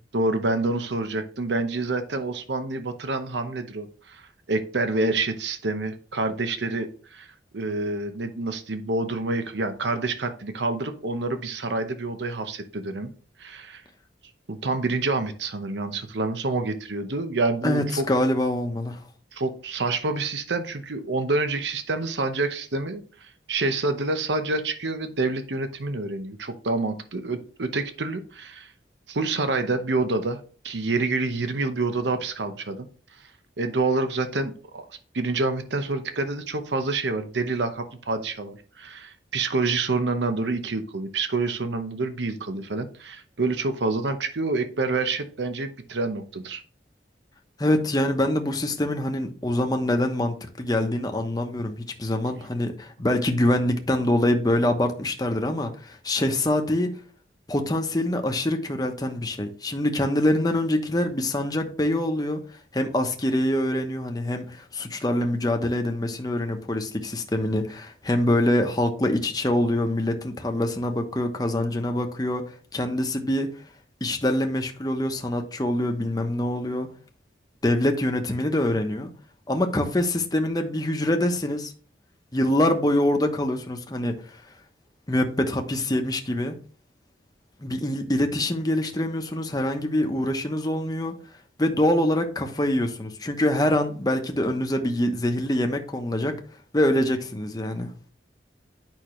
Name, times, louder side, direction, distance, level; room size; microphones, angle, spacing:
voice 1, 0.1-7.3 7.5-13.1 13.4-13.8 14.5-18.1 19.3-28.7 29.1-30.4 30.6-32.9 33.6-34.8 35.1-46.6, right 3 dB, 80° right, 0.9 m, -27 dB
voice 2, 17.6-19.0 47.6-56.9 57.5-62.4 62.7-73.5 74.0-76.9 77.6-79.1 79.5-81.7 82.3-84.4 85.1-86.5 87.6-91.2 91.6-96.3 96.7-97.9, left 1 dB, 20° left, 0.9 m, -25 dB
9.0 x 5.7 x 3.1 m
head